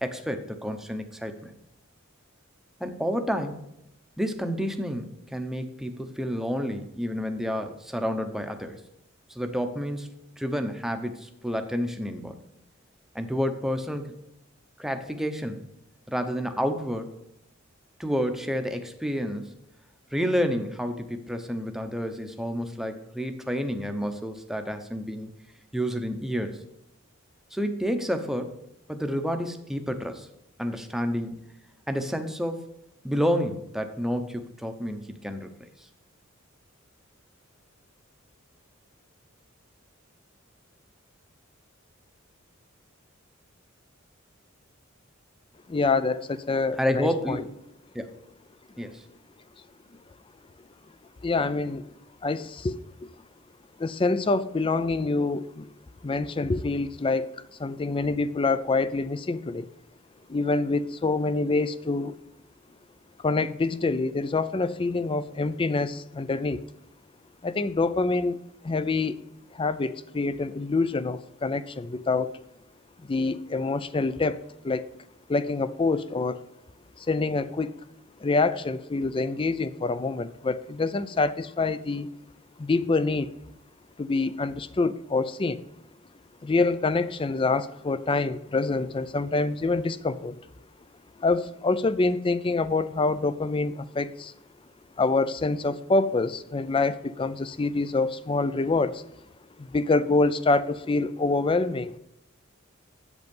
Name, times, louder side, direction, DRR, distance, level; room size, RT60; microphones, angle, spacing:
voice 1, 0.0-1.5 2.8-3.6 4.2-8.8 9.3-10.1 10.4-12.4 13.1-14.1 14.8-15.7 16.1-17.1 18.0-19.6 20.1-25.3 25.7-26.6 27.5-28.5 28.9-30.3 30.6-31.4 31.9-32.6 33.0-35.9 46.8-47.5 47.9-48.1 48.8-49.0, equal, ahead, 6 dB, 0.8 m, -30 dB
voice 2, 45.7-47.4 51.2-51.9 52.2-52.9 53.8-55.7 56.0-59.7 60.3-62.1 63.2-66.7 67.4-68.4 68.6-69.2 69.5-72.4 73.0-74.9 75.3-76.4 77.0-77.7 78.2-82.1 82.6-83.3 84.0-85.6 86.4-90.4 91.2-94.3 95.0-99.0 99.6-101.9, left 3 dB, 25° left, 15 dB, 0.4 m, -26 dB
8.1 x 7.7 x 5.3 m, 0.85 s
head